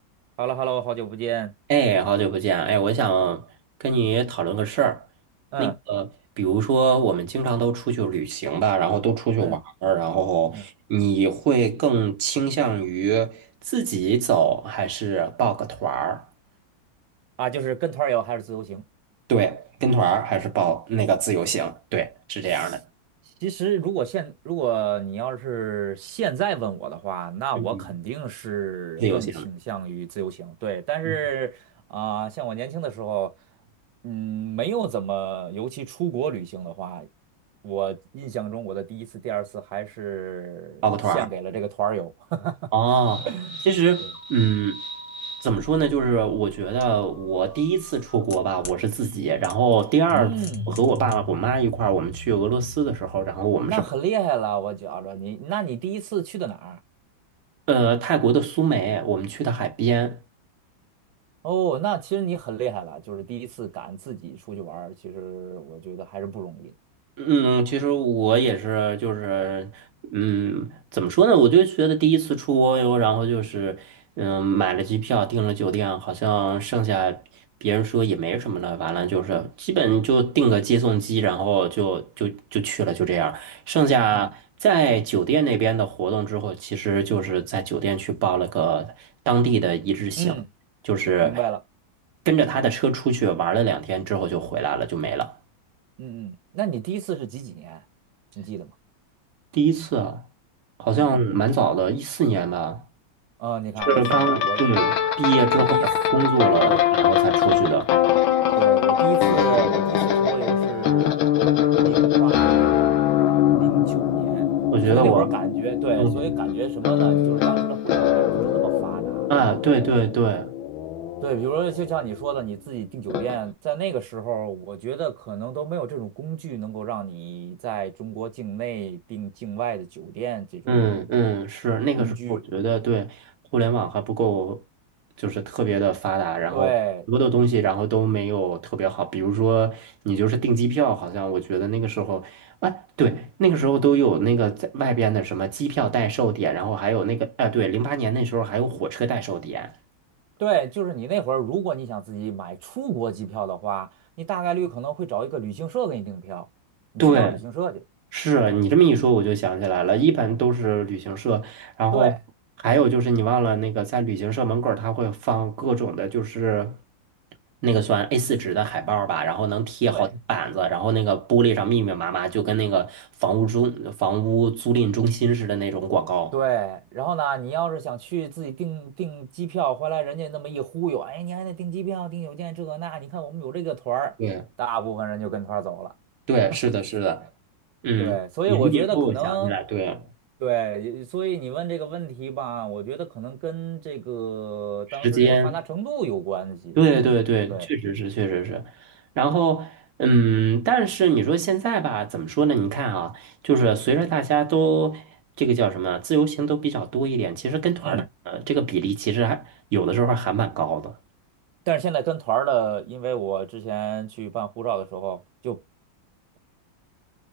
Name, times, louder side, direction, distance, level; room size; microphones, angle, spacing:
voice 1, 0.4-1.5 5.5-5.7 9.4-9.6 10.5-10.6 17.4-18.8 22.6-22.7 23.4-31.6 31.9-33.3 34.0-37.1 37.6-40.8 41.1-42.7 43.2-43.6 44.0-44.1 50.1-50.6 53.7-56.8 61.4-66.7 84.1-84.3 90.2-90.5 91.2-91.6 96.0-97.8 98.4-98.7 100.9-101.1 103.4-104.6 105.6-105.9 106.7-106.9 108.6-111.2 111.8-112.9 113.5-114.5 114.9-119.3 121.2-131.0 132.0-132.4 136.5-137.0 150.4-153.9 154.2-156.5 157.2-157.8 161.9-162.2 169.9-170.1 176.3-184.2 184.6-185.9 188.0-189.5 190.4-196.8 197.5-197.7 207.8-208.1 211.7-215.6, right 11 dB, 80° right, 1.4 m, -29 dB
voice 2, 1.7-3.4 3.8-5.0 5.6-6.1 6.4-16.2 19.3-22.8 27.6-27.8 29.0-29.5 31.0-31.1 40.8-41.3 42.7-43.3 43.7-44.8 45.4-50.3 50.7-53.8 57.7-60.2 67.2-77.2 77.6-90.3 90.8-91.4 92.3-95.3 99.5-100.2 100.8-102.8 103.9-105.8 106.1-107.9 114.7-115.3 116.0-116.1 119.3-120.5 130.7-133.2 133.5-134.6 135.2-136.7 137.1-149.7 157.0-157.4 158.1-162.1 162.6-166.8 167.6-176.3 184.2-184.4 186.3-187.3 187.8-188.2 188.5-190.0 194.9-195.6 196.8-198.7 199.2-205.1 205.4-209.4 209.7-211.0, right 7 dB, 55° right, 1.0 m, -22 dB
sound 1, 43.0-53.6, left 1 dB, 45° left, 0.7 m, -38 dB
sound 2, 46.8-46.9 47.8-48.8 49.4-49.8 50.1-51.2 51.4-51.5, left 5 dB, 65° left, 1.5 m, -40 dB
sound 3, 103.8-122.3 123.1-123.4, left 11 dB, 90° left, 1.4 m, -21 dB
4.2 x 2.1 x 3.0 m
omnidirectional pair, 2.1 m